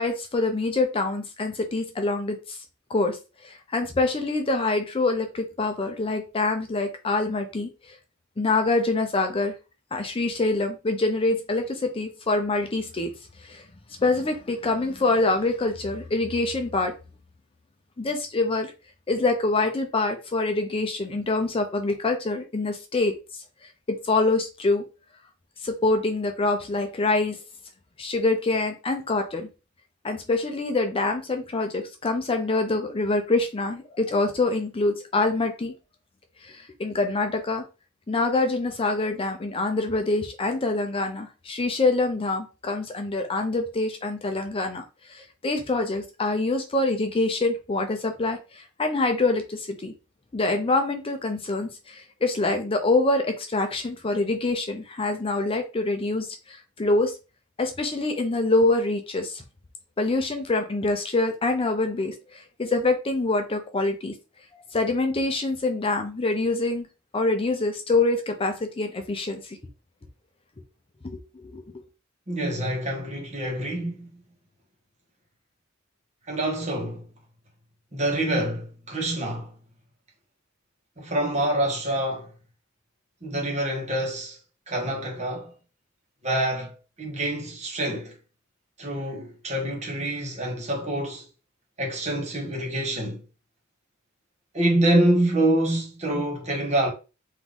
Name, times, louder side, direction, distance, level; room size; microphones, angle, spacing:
voice 1, 0.0-2.6 2.9-3.2 3.4-7.7 8.4-9.6 9.9-13.1 13.4-13.6 14.0-16.9 18.0-18.7 19.1-23.1 23.9-24.8 25.6-27.4 28.0-29.5 30.0-35.7 36.4-37.6 38.1-44.8 45.1-49.9 50.3-57.1 57.6-59.4 60.0-64.1 64.7-66.9 67.1-69.6 71.0-71.8, left 2 dB, 30° left, 0.5 m, -25 dB
voice 2, 72.3-74.1 76.3-77.0 77.9-79.5 81.0-82.3 83.2-84.4 84.7-85.5 86.2-88.1 88.8-91.3 91.8-93.2 94.5-96.9, right 1 dB, 35° right, 1.4 m, -26 dB
3.7 x 3.0 x 3.7 m
head